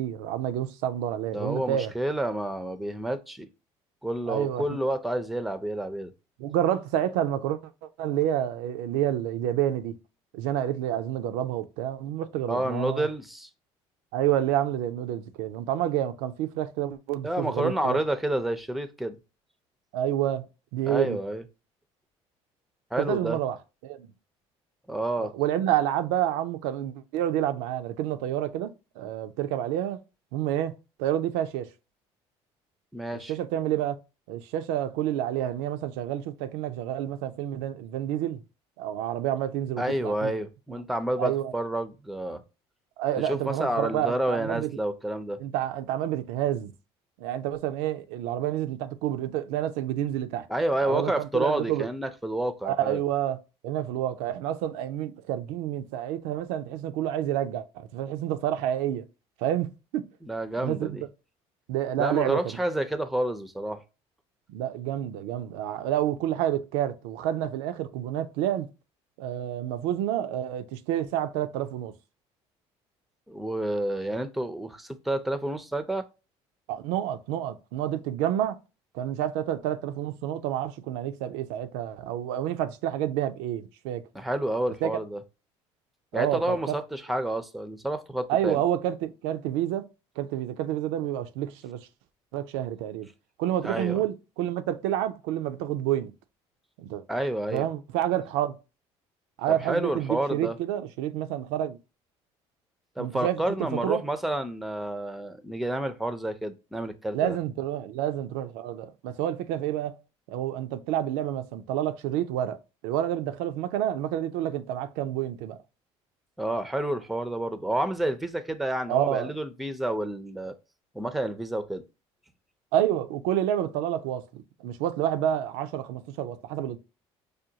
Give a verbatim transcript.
قعدنا يجي نص ساعه بندور عليه، ده المهم هو تاه. مشكلة ما, ما بيهمتش، كله ايوه. كل وقت عايز يلعب يلعب يلعب. وجربت ساعتها المكرونه اللي هي اللي هي الياباني دي. جانا قالت لي عايزين نجربها وبتاع، المهم رحت اه جربناها. النودلز. ايوه اللي هي عامله زي النودلز كده، كان طعمها جامد، كان في فراخ كده برضه، اه صوص غريب مكرونة كده. عريضة كده زي الشريط كده. ايوه دي هي دي. ايوه ايوه. حلو كلتها ده. مره واحده. اه. ولعبنا العاب بقى، عمو كان بيقعد يلعب معانا، ركبنا طياره كده آه، بتركب عليها. المهم ايه، الطياره دي فيها شاشه. الشاشه ماشي. بتعمل ايه بقى؟ الشاشه كل اللي عليها ان هي مثلا شغال، شفت اكنك شغال مثلا فيلم دان- فان ديزل، او عربيه عماله تنزل وتطلع ايوه فيه. ايوه، وانت عمال بقى ايوه. تتفرج آه، أي... لا انت تشوف مش مثلا عمال على تتفرج بقى، الطيارة انت وهي عمال بت... نازلة والكلام ده. انت ع- انت عمال بتتهز. يعني انت مثلا ايه، العربيه نزلت من تحت الكوبري، انت تلاقي نفسك بتنزل لتحت. ايوه ايوه، العربيه واقع مثلا طلعت من افتراضي الكوبري. كأنك في الواقع فعلا. ايوه هنا في الواقع، احنا اصلا قايمين خارجين من ساعتها، مثلا تحس ان كله عايز يرجع، تحس انت في طياره حقيقيه، فاهم؟ لا تحس جامدة انت. دي. ده لا لا ما لعبه جربتش كانت. حاجة زي كده خالص بصراحة. لا جامده جامده، ع- لا وكل حاجه بالكارت، وخدنا في الاخر كوبونات لعب. آه، ما فزنا آه، تشتري ساعه ب ثلاثة آلاف ونص. ويعني انتوا وكسبت تلات آلاف ونص ساعتها؟ آه، نقط نقط النقط دي بتتجمع. كان مش عارف ثلاثة آلاف ونص نقطه، ما اعرفش كنا هنكسب ايه ساعتها، او او ينفع تشتري حاجات بيها بايه، مش فاكر. حلو قوي بس هي الحوار كانت. ده. يعني انت اه طبعا كانت ما كارت. صرفتش حاجة اصلا، اللي صرفته خدته ايوه تاني. هو كارت كارت فيزا كارت فيزا كارت فيزا ده بيبقى ليك اشتراك شهري تقريبا، كل ما تروح ايوه المول كل ما انت بتلعب كل ما بتاخد بوينت. انت ايوه ايوه. فاهم، في عجله حظ. طب عجله حظ دي حلو بتديك الحوار شريط ده. كده، شريط مثلا خرج. طب انت شايف شفت فكرنا اما نروح الفاتوره؟ مثلا آه، نيجي نعمل حوار زي كده، نعمل الكارت ده. لازم تروح لازم تروح الحوار ده، بس هو الفكره في ايه بقى؟ هو انت بتلعب اللعبه مثلا طلع لك شريط ورق، الورق ده بتدخله في مكنه، المكنه دي تقول لك انت معاك كام بوينت بقى. اه حلو الحوار ده برضه، هو عامل زي الفيزا كده يعني، هما اه بيقلدوا الفيزا وال ومكان الفيزا وكده. ايوه، وكل لعبه بتطلع لك وصل، مش وصل واحد بقى، عشرة خمستاشر وصل حسب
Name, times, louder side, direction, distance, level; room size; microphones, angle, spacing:
voice 1, 0.0-1.9 4.3-4.6 6.4-9.9 10.3-13.1 14.1-18.0 19.9-20.5 20.7-21.2 23.0-23.6 23.8-24.1 25.2-30.0 30.3-30.7 31.0-31.7 33.3-34.0 34.3-38.4 38.8-40.4 41.2-41.5 43.0-44.7 45.4-46.7 47.2-50.5 50.8-51.9 52.6-53.4 53.6-59.0 59.4-59.7 59.9-60.1 60.6-61.0 61.7-62.4 64.5-68.7 69.2-71.9 76.7-78.6 78.9-84.0 84.8-84.9 86.1-86.6 88.3-89.9 90.2-91.9 92.3-93.1 93.4-96.1 96.8-97.0 97.5-98.6 99.4-101.8 103.0-104.0 107.1-110.0 110.3-112.6 112.8-115.6 118.9-119.3 122.7-126.8, right 11 dB, 85° right, 0.4 m, -29 dB
voice 2, 1.3-3.5 4.0-6.1 12.5-13.5 17.2-19.2 20.8-21.4 22.9-23.4 24.9-25.3 32.9-33.3 39.8-42.4 43.3-45.4 50.5-53.0 60.2-61.0 62.0-63.8 73.3-76.1 84.1-85.2 86.1-88.6 93.6-94.0 97.1-97.6 99.5-100.6 103.0-107.4 116.4-120.6 120.9-121.8, right 1 dB, ahead, 0.4 m, -29 dB
4.9 x 2.2 x 2.7 m
supercardioid pair, 85°, 13 cm